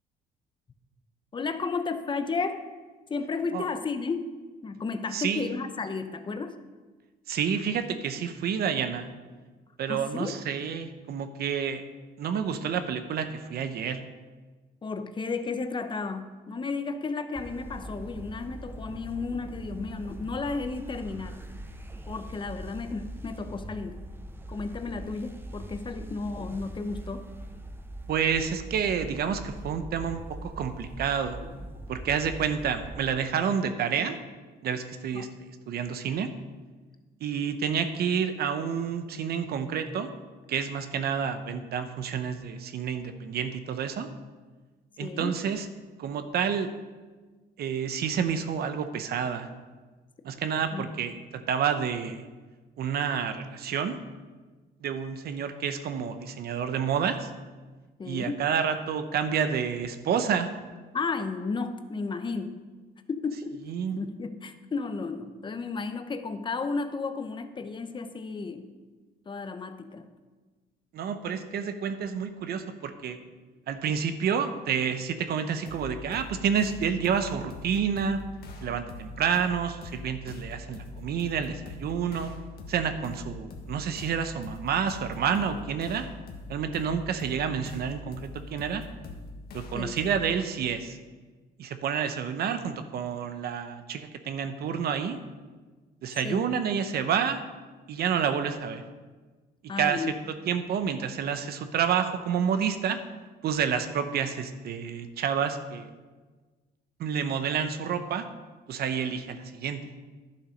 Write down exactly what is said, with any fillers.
Hola, ¿cómo te fue ayer? Siempre fuiste Oh, al cine. Me comentaste que ibas sí, a salir, ¿te acuerdas? sí, fíjate que sí fui, Dayana, ¿Ah, pero no sí? sé, como que no me gustó la película que fui ayer. ¿Por qué? ¿De qué se trataba? No me digas que es la que a mí me pasó. Uy, una vez me tocó a mí una que, Dios mío, no, no la dejé ni terminar, porque la verdad me, me tocó salir. Coméntame la tuya. ¿Por qué sali- no, no te gustó? Pues es que digamos que fue un tema un poco complicado, porque haz de cuenta, me la dejaron de tarea, ya ves que estoy est- estudiando cine, y tenía que ir a un cine en concreto, que es más que nada, ven- dan funciones de cine independiente y todo eso. Sí. Entonces, como tal, eh, sí se me hizo algo pesada. Más que nada porque trataba de una relación de un señor que es como diseñador de modas y a Sí. cada rato cambia de esposa. Ay, no, me imagino. Sí, No, no, no. Entonces me imagino que con cada una tuvo como una experiencia así, toda dramática. no, pero es que es de cuenta es muy curioso porque al principio te, sí te comenta así como de que, ah, pues tienes, él lleva su rutina, se levanta temprano, sus sirvientes le hacen la comida, el desayuno, cena con su, no sé si era su mamá, su hermana o quién era, realmente nunca se llega a mencionar en concreto quién era, pero Sí. conocida de él sí es. Y se ponen a desayunar junto con la chica que tenga en turno ahí, desayunan, Sí. ella se va y ya no la vuelves a ver. Y cada Ay, cierto tiempo, mientras él hace su trabajo como modista, pues de las propias este, chavas que le modelan su ropa, pues ahí elige a la siguiente.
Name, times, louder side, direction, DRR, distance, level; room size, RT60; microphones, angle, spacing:
voice 1, 1.3-2.6 3.1-4.3 4.6-6.5 9.9-10.4 14.8-21.4 22.1-24.0 24.5-27.3 35.1-35.3 45.0-45.4 50.7-50.8 58.0-58.4 60.9-62.6 63.1-63.6 64.0-68.7 69.3-70.0 89.7-90.0 96.2-96.5 99.7-100.1, left 4 dB, 25° left, 9 dB, 0.9 m, -33 dB
voice 2, 5.1-5.6 7.3-9.1 9.8-11.8 12.2-14.0 28.1-31.4 31.9-34.2 34.6-35.3 35.7-36.3 37.2-40.1 40.5-44.1 45.0-45.7 46.0-46.7 47.6-49.5 50.2-51.1 51.5-52.2 52.8-54.0 54.8-57.3 58.0-60.5 63.7-64.0 70.9-73.2 73.7-78.2 78.6-82.3 82.7-86.1 86.5-88.8 89.5-91.0 91.6-95.2 96.0-97.4 97.9-98.8 99.8-100.1 100.4-103.0 103.4-105.9 107.0-108.2 108.7-109.9, right 7 dB, 65° right, 9 dB, 0.9 m, -29 dB
sound 1, 17.3-33.0, right 1 dB, 10° right, 0.8 m, -42 dB
sound 2, 75.7-90.4, left 2 dB, 60° left, 1.6 m, -43 dB
11.0 x 7.3 x 5.2 m, 1.3 s
cardioid pair, 105°, 18 cm